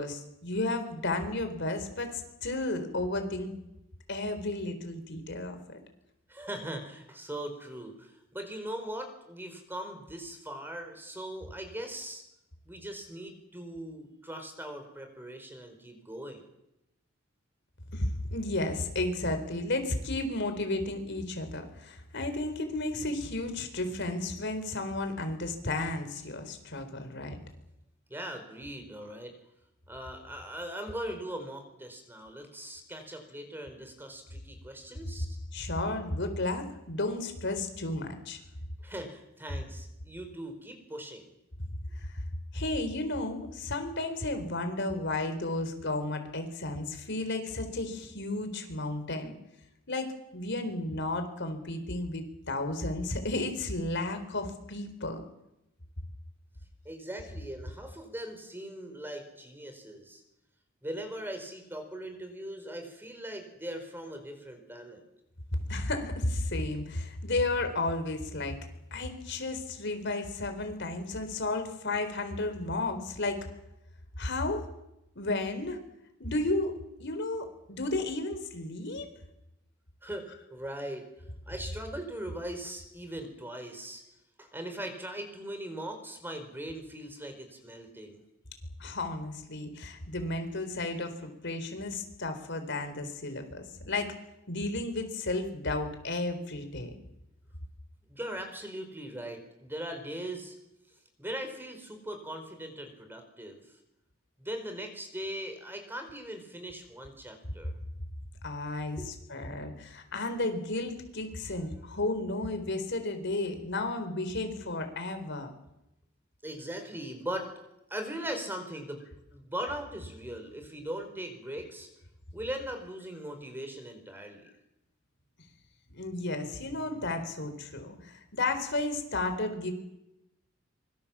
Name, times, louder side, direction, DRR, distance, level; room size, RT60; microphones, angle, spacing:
voice 1, 0.0-3.6 4.1-5.8 17.9-27.4 35.5-38.4 42.0-42.2 42.5-49.4 49.9-55.2 65.7-68.6 68.9-73.5 74.2-74.6 75.2-75.8 76.2-76.7 77.0-79.1 88.8-94.2 94.5-96.9 108.4-115.5 125.9-129.7, left 2 dB, 60° left, 7 dB, 4.1 m, -33 dB
voice 2, 6.3-12.2 12.7-16.4 28.1-29.3 29.9-35.4 38.8-41.3 56.8-60.2 60.8-65.0 80.0-81.1 81.5-84.0 84.4-88.2 98.1-100.6 101.2-103.6 104.4-107.7 109.0-109.1 116.4-117.5 117.9-121.9 122.3-124.5, right 1 dB, 10° right, 6 dB, 4.6 m, -40 dB
25.5 x 24.0 x 7.4 m, 0.87 s
head